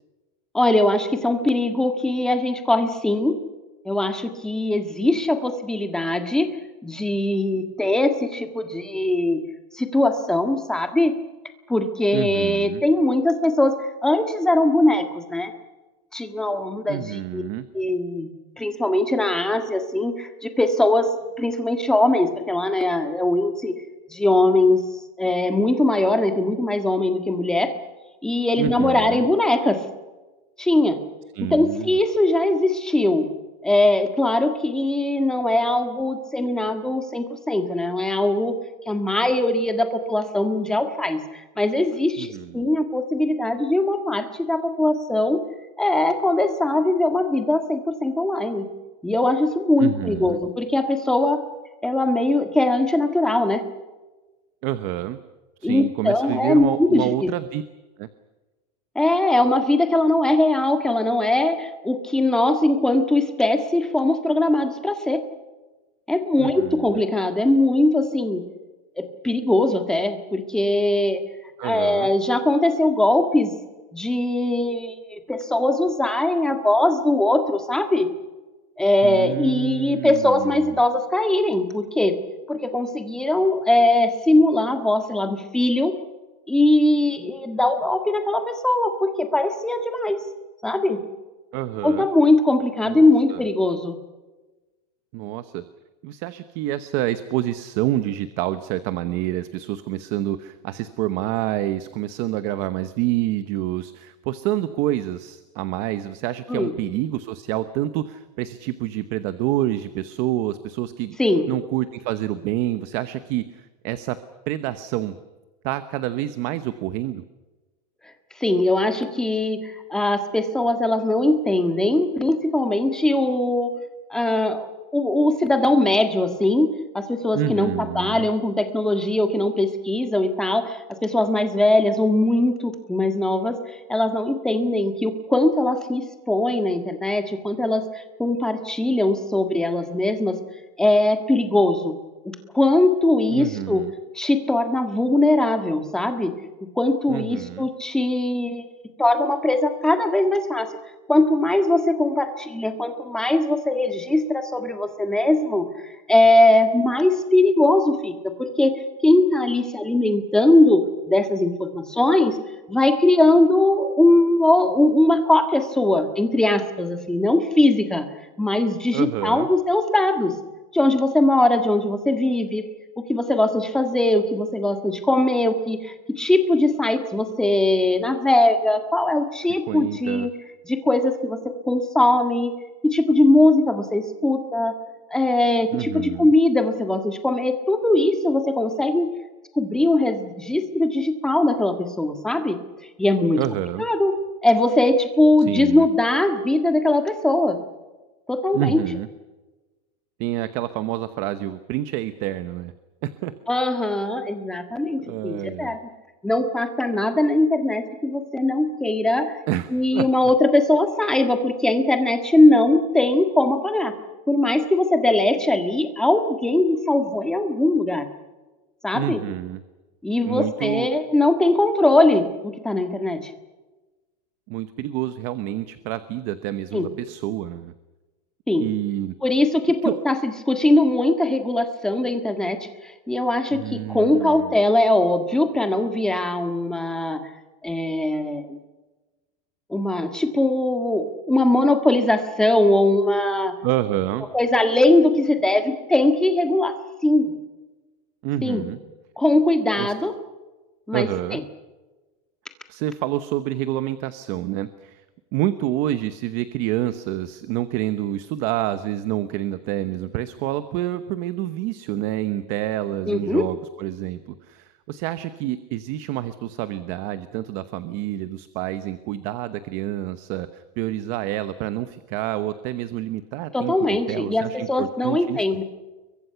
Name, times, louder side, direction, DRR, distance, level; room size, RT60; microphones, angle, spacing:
voice 1, 0.5-3.4 3.8-6.5 6.8-9.4 9.7-11.1 11.7-13.7 14.0-15.5 16.1-17.4 17.7-18.3 18.6-21.1 21.4-23.8 24.1-24.8 25.2-27.7 28.2-29.8 30.6-31.0 31.5-33.3 33.6-38.5 38.9-41.2 41.6-42.3 42.5-45.4 45.8-48.7 49.0-51.4 51.8-53.6 55.6-57.3 58.9-65.2 66.1-68.4 69.0-71.2 71.6-73.5 73.9-78.1 78.8-82.1 82.5-85.9 86.5-90.2 90.6-91.0 91.8-94.0 106.5-106.7 111.2-111.5 118.4-123.7 124.1-124.7 124.9-137.8 138.2-140.4 140.8-142.0 142.2-143.8 144.1-146.3 146.8-148.6 149.0-150.7 151.1-162.4 162.7-168.1 168.4-170.3 170.7-172.6 173.0-180.3 180.7-182.5 182.8-184.7 185.1-189.1 189.5-192.6 193.0-193.4 193.8-194.1 194.4-197.6 198.3-198.8 203.5-205.8 206.2-209.4 209.7-213.9 214.3-218.1 218.8-219.2 220.0-223.3 226.7-226.9 228.5-228.6 229.2-237.2 237.6-238.6 239.7-243.5 244.3-246.7 247.0-247.3 248.4-248.7 249.2-250.1 250.9-251.4 263.1-263.4 273.5-275.6, left 2 dB, 5° left, 6 dB, 1.6 m, -20 dB
voice 2, 12.1-12.8 16.9-17.7 28.6-29.3 31.3-32.0 42.2-42.7 49.8-50.4 54.6-55.2 55.6-57.6 58.0-58.1 66.4-67.0 71.6-72.1 79.0-80.7 91.5-92.1 92.8-93.5 95.1-95.6 96.0-111.2 111.5-114.2 114.5-115.2 115.6-117.2 127.3-128.3 143.3-143.9 147.1-147.7 168.9-169.5 179.7-180.3 185.7-186.3 193.4-193.9 195.4-195.9 198.5-199.1 200.2-202.7 203.0-203.3 205.0-205.8 209.5-210.3 218.9-219.6 220.3-220.9 224.5-227.7 228.6-229.1 229.8-230.0 233.5-234.5 243.6-244.3 248.2-248.8 249.8-249.9 250.9-251.4 252.7-255.0 255.3-275.4, right 14 dB, 35° right, 12 dB, 0.9 m, -28 dB
29.5 x 23.5 x 5.8 m, 1.2 s
supercardioid pair, 180°, 20 cm